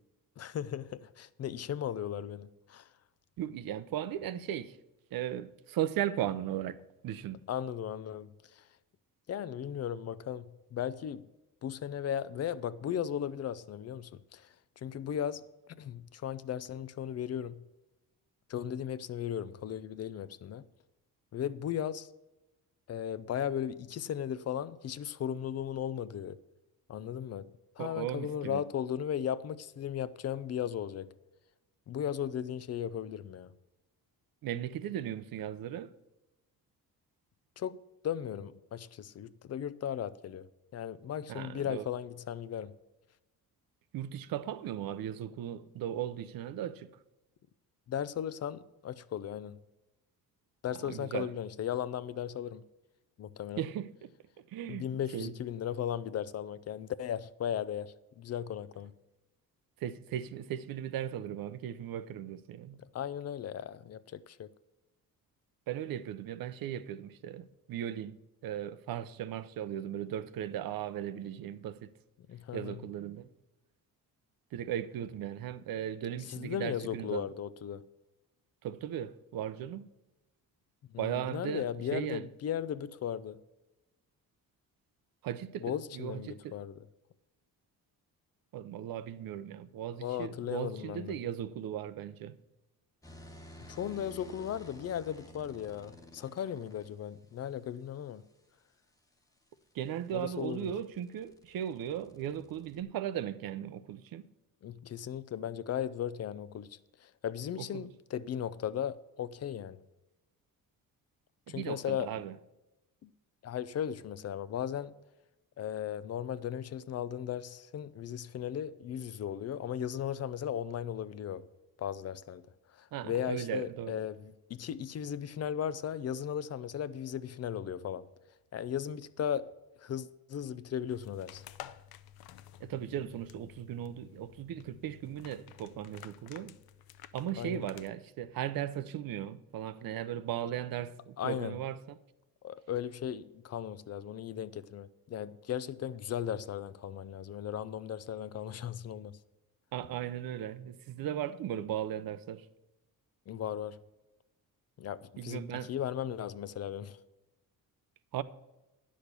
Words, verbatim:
Ne işe mi alıyorlar beni? Yok yani puan değil hani şey e, sosyal puanın olarak düşün. Anladım, anladım. Yani bilmiyorum, bakalım. Belki bu sene veya veya bak, bu yaz olabilir aslında, biliyor musun? Çünkü bu yaz şu anki derslerimin çoğunu veriyorum. Çoğunu dediğim hepsini veriyorum. Kalıyor gibi değilim hepsinde. Ve bu yaz e, baya böyle bir iki senedir falan hiçbir sorumluluğumun olmadığı, anladın mı? O, Tamamen o mis kafamın gibi. rahat olduğunu ve yapmak istediğim, yapacağım bir yaz olacak. Bu yaz o dediğin şeyi yapabilirim ya. Memlekete dönüyor musun yazları? Çok dönmüyorum açıkçası. Yurtta da yurt daha rahat geliyor. Yani maksimum Ha bir ay doğru. falan gitsem giderim. Yurt içi kapanmıyor mu abi? Yaz okulu da olduğu için herhalde açık. Ders alırsan açık oluyor, aynen. Ders Ha alırsan kalabiliyorsun güzel. işte. Yalandan bir ders alırım muhtemelen. Şey bin beş yüz iki bin lira falan bir ders almak, yani değer. Bayağı değer. Güzel konaklama. seç, seçme, seçmeli bir ders alırım abi. Keyfime bakarım diyorsun yani. Aynen öyle ya. Yapacak bir şey yok. Ben öyle yapıyordum ya. Ben şey yapıyordum işte. Violin, e, Farsça, Marsça alıyordum. Böyle dört kredi A verebileceğim basit yaz okullarında. Direkt ayıklıyordum yani. Hem e, dönem Sizde içindeki de mi ders yaz yükünü okulu de. vardı ODTÜ'de? Tabii tabii var canım. Bayağı Hmm, hem nerede ya? de Bir şey yerde yani. bir yerde büt vardı. Hacettepe. Yo Boğaziçi'nde mi büt Hacettepe. vardı? Vallahi bilmiyorum ya. Valla Boğaziçi, hatırlayamadım Boğaziçi'de ben de de. yaz okulu var bence. Çoğunda yaz okulu vardı. Bir yerde büt vardı ya. Sakarya mıydı acaba? Ne alaka bilmiyorum ama. Genelde abi Orası olabilir. oluyor çünkü şey oluyor. Yaz okulu bildiğin para demek yani okul için. Kesinlikle bence gayet worth yani okul için. Ya bizim Okul için de bir noktada okey yani. bir Çünkü noktada mesela, abi. hayır şöyle düşün mesela, bak, bazen e, normal dönem içerisinde aldığın dersin vizesi finali yüz yüze oluyor ama yazın alırsan mesela online olabiliyor bazı derslerde. Ha Veya öyle işte doğru. e, iki, iki vize bir final varsa yazın alırsan mesela bir vize bir final oluyor falan. Yani yazın bir tık daha hızlı hızlı bitirebiliyorsun o dersi. E tabii canım sonuçta otuz gün oldu. otuz gün kırk beş gün mü ne toplam yaz okulu? Ama şey var Aynen. ya işte her ders açılmıyor falan filan. Yani böyle bağlayan ders Aynen. problemi varsa Öyle bir şey kalmaması lazım. Onu iyi denk getirme. Yani gerçekten güzel derslerden kalman lazım. Öyle random derslerden kalma şansın olmaz. a- aynen öyle. Sizde de vardı mı böyle bağlayan dersler? Var, var. Ya Bilmiyorum fizik ikiyi ben vermem lazım mesela benim.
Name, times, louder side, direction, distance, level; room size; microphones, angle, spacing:
voice 1, 0.4-2.9 7.5-8.6 9.3-11.3 11.6-17.6 18.5-20.6 21.3-22.1 22.9-26.4 26.9-31.1 31.9-33.5 37.6-37.8 38.0-40.5 40.7-42.7 47.9-49.6 50.6-52.6 53.2-53.6 54.7-58.9 62.9-64.5 72.3-72.8 76.3-77.9 80.9-83.4 85.6-86.9 90.0-91.2 93.7-98.2 100.1-100.7 104.6-109.8 111.5-112.1 113.0-113.1 113.4-114.9 115.6-121.5 121.8-122.4 122.7-128.1 128.5-129.5 129.8-131.4 137.4-137.6 141.2-141.6 142.4-149.2 153.3-153.8 154.8-157.0, left 9 dB, 45° left, 0.5 m, -36 dB
voice 2, 3.4-4.8 5.1-7.4 27.8-28.6 34.4-35.9 41.3-41.8 43.9-46.9 50.8-51.3 53.6-54.1 54.5-54.9 55.1-55.3 59.8-62.8 65.7-68.2 68.4-71.9 72.5-73.3 74.5-77.3 78.6-79.8 81.0-81.7 81.9-82.3 85.2-85.6 85.9-86.5 88.5-92.4 99.7-104.3 107.6-107.9 111.5-112.3 122.9-124.0 132.6-136.6 137.1-142.0 149.7-152.5 155.2-155.7 158.1-158.2, right 10 dB, 70° right, 0.7 m, -37 dB
sound 1, 93.0-96.9 99.2-102.8, left 1 dB, 10° left, 1.4 m, -53 dB
sound 2, 130.9-137.9, left 11 dB, 85° left, 0.6 m, -52 dB
10.0 x 6.4 x 6.7 m
cardioid pair, 150°, 36 cm